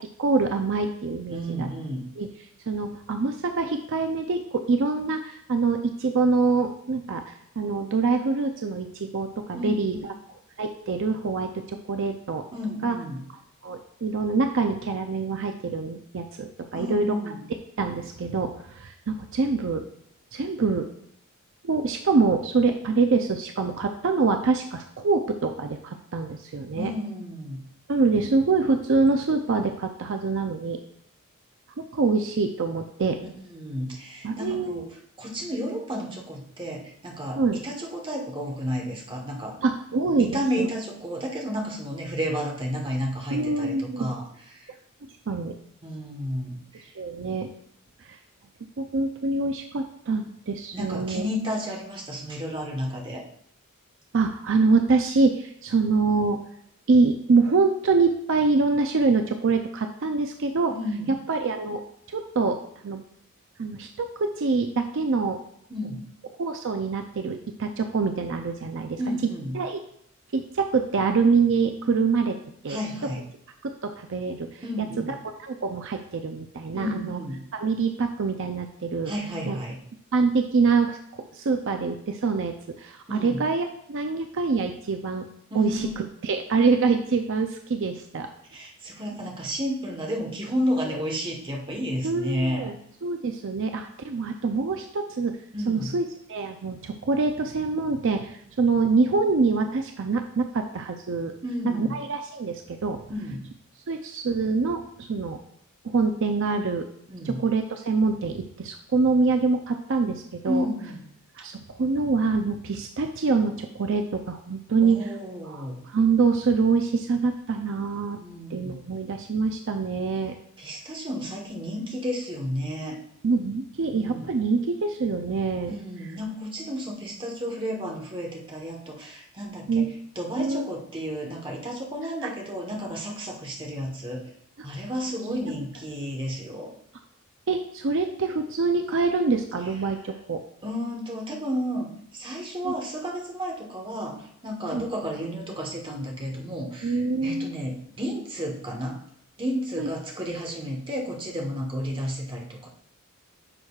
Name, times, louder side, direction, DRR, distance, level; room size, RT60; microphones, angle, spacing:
voice 1, 0.2-1.7 2.2-2.3 2.7-10.1 10.6-12.4 12.8-13.0 13.6-17.1 17.8-19.8 20.3-20.9 21.6-26.9 27.9-30.8 31.8-33.2 34.2-34.9 37.4-37.6 39.6-40.7 43.3-44.1 45.3-45.6 47.0-47.5 48.1-48.2 48.8-51.2 54.1-56.4 56.9-60.7 61.3-61.8 62.1-62.6 62.8-63.0 63.6-65.4 66.4-69.0 69.5-69.8 70.3-72.4 72.6-72.8 73.6-77.2 77.6-79.1 79.5-79.6 80.1-85.2 85.5-88.3 92.0-92.7 93.0-95.4 95.7-101.3 101.6-103.0 103.9-105.4 105.8-106.9 107.2-110.6 111.4-115.1 115.4-118.2 118.5-120.4 123.2-125.7 129.7-129.9 130.4-130.7 135.3-135.4 137.5-140.4 142.6-142.7 144.7-144.8 146.8-147.5 149.8-149.9, right 4 dB, 60° right, 5 dB, 0.5 m, -25 dB
voice 2, 1.3-2.1 9.5-9.9 12.5-13.2 16.7-17.4 26.7-27.6 33.5-34.8 35.2-39.6 40.0-44.2 44.5-44.7 45.8-46.9 50.7-53.2 60.7-61.2 65.7-66.0 69.0-69.6 72.7-73.2 74.6-75.2 76.7-77.4 79.0-79.8 83.1-83.5 85.5-85.9 88.5-92.7 95.5-95.9 101.4-102.0 103.1-103.4 107.1-107.4 110.5-111.0 114.8-115.8 118.1-118.8 120.6-123.0 123.9-124.3 125.7-129.8 130.1-134.2 134.6-136.7 140.6-149.0 149.4-152.7, equal, 25° right, 0 dB, 1.2 m, -32 dB
9.8 x 6.3 x 2.4 m, 0.70 s
head